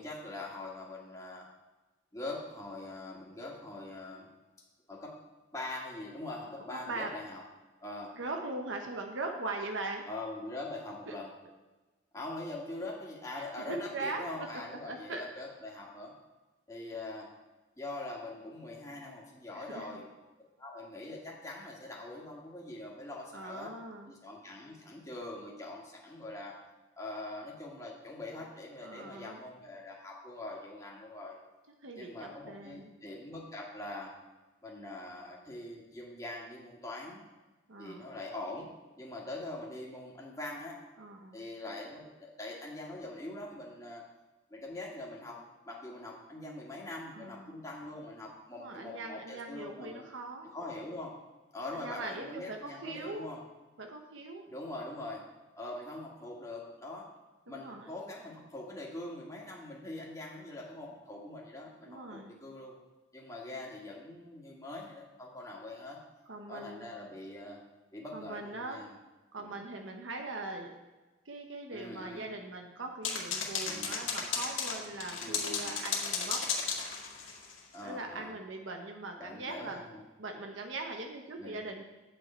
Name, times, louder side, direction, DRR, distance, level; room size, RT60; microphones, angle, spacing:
voice 1, 0.0-1.5 2.1-4.3 4.9-5.1 5.5-7.4 7.8-8.1 10.1-11.3 12.1-16.1 16.7-17.3 17.8-20.0 20.6-23.7 24.1-26.6 27.0-31.4 32.0-34.1 34.6-37.2 37.8-38.7 39.0-40.8 41.3-44.0 44.5-45.4 45.6-50.1 50.5-51.1 51.5-53.4 54.5-55.2 55.6-57.1 57.5-62.8 63.1-66.0 66.5-67.6 67.9-69.0 69.4-69.6 71.7-72.2 73.6-73.9 75.2-75.7 77.7-78.3 79.2-80.0 81.4-81.6, left 2 dB, 15° left, -3 dB, 2.0 m, -43 dB
voice 2, 6.7-7.1 8.2-10.0 11.1-11.2 13.6-14.2 14.9-15.2 19.5-20.0 23.3-24.1 28.8-29.4 31.8-32.9 37.7-38.1 41.0-41.4 47.1-47.6 48.5-50.5 51.7-53.3 53.8-54.5 57.5-57.9 61.8-62.4 66.3-66.9 68.1-68.8 69.3-70.7 71.2-76.4 77.8-79.8 80.2-81.8, right 2 dB, 85° right, 3 dB, 1.1 m, -41 dB
sound 1, 73.0-77.6, left 6 dB, 85° left, 2.1 m, -34 dB
10.0 x 8.5 x 4.5 m, 1.2 s
head